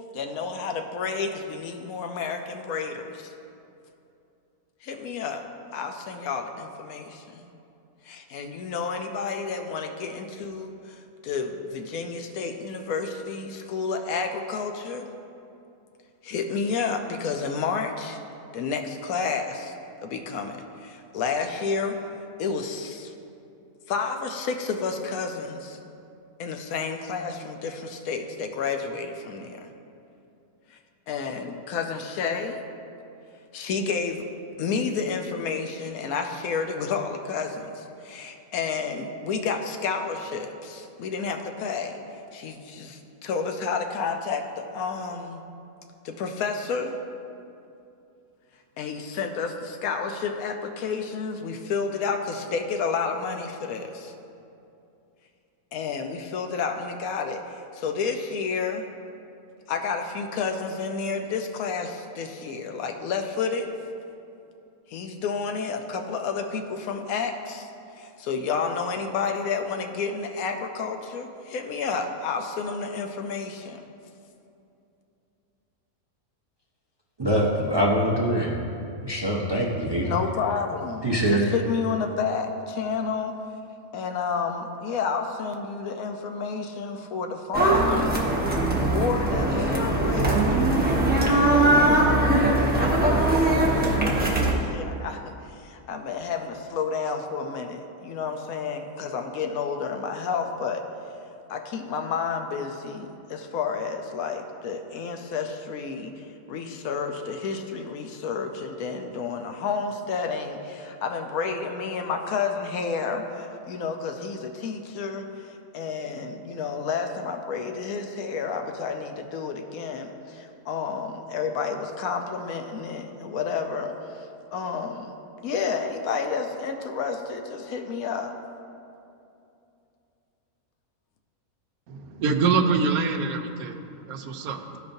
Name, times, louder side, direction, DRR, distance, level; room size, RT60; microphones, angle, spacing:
voice 1, 0.1-3.3 4.8-5.5 5.7-7.5 8.0-15.0 16.2-18.2 18.5-19.7 20.0-23.1 23.9-25.8 26.4-29.7 30.7-30.8 31.1-32.6 33.5-34.3 34.6-42.0 42.3-45.4 46.0-46.9 48.8-54.1 55.7-58.9 59.7-63.7 64.9-67.7 68.0-73.8 80.0-83.3 83.9-88.3 88.9-100.8 101.5-125.1 125.4-128.3, left 5 dB, 75° left, 5 dB, 1.1 m, -30 dB
voice 2, 77.2-78.6 79.0-80.1 81.0-81.5, right 1 dB, 35° right, -3 dB, 0.4 m, -23 dB
sound 1, 87.5-94.5, right 1 dB, 10° right, 0.8 m, -21 dB
voice 3, 131.9-134.8, right 4 dB, 80° right, 6 dB, 1.1 m, -25 dB
14.0 x 5.0 x 2.6 m, 2.7 s
omnidirectional pair, 1.6 m